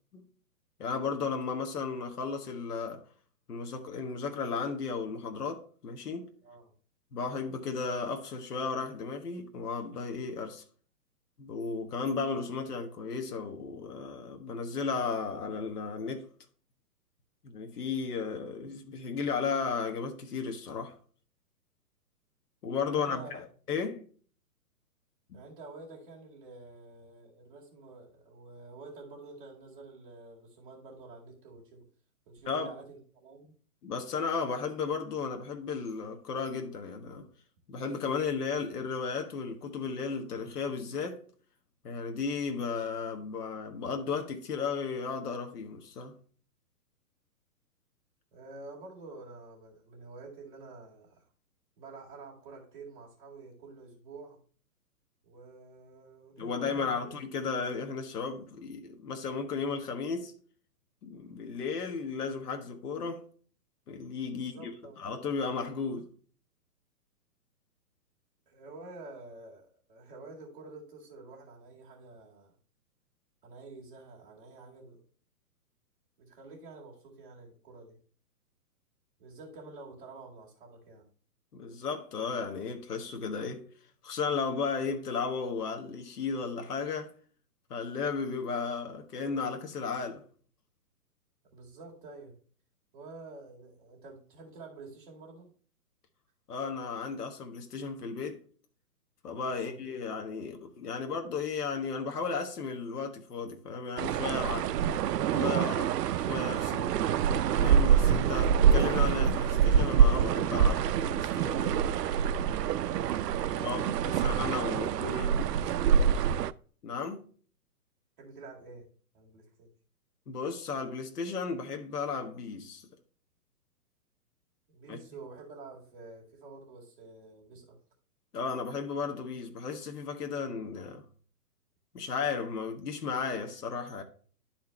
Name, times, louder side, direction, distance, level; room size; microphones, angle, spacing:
voice 1, 0.8-3.0 3.5-6.3 7.1-10.6 11.4-16.3 17.4-21.0 22.6-24.0 25.3-25.4 32.5-32.7 33.8-37.3 37.7-41.2 41.8-46.1 56.4-60.3 61.0-63.2 63.9-64.7 65.0-66.1 81.5-83.6 84.0-87.1 87.7-90.2 96.5-98.4 99.2-104.7 105.3-107.0 107.6-111.9 113.6-115.3 116.8-117.2 120.3-122.9 124.9-125.0 128.3-131.0 131.9-134.0, left 5 dB, 75° left, 1.4 m, -34 dB
voice 2, 6.4-6.7 22.8-23.5 25.3-31.9 32.3-33.6 48.3-51.3 51.8-54.4 55.2-57.3 64.3-65.1 68.5-72.5 73.4-75.0 76.2-78.0 79.2-81.1 91.5-92.3 92.9-95.5 99.5-99.8 113.6-114.3 114.6-116.2 118.2-118.8 119.1-119.7 124.7-127.8, right 3 dB, 30° right, 2.0 m, -49 dB
sound 1, 104.0-116.5, right 7 dB, 80° right, 0.6 m, -25 dB
11.5 x 4.5 x 3.2 m
hypercardioid pair, 170°, 47 cm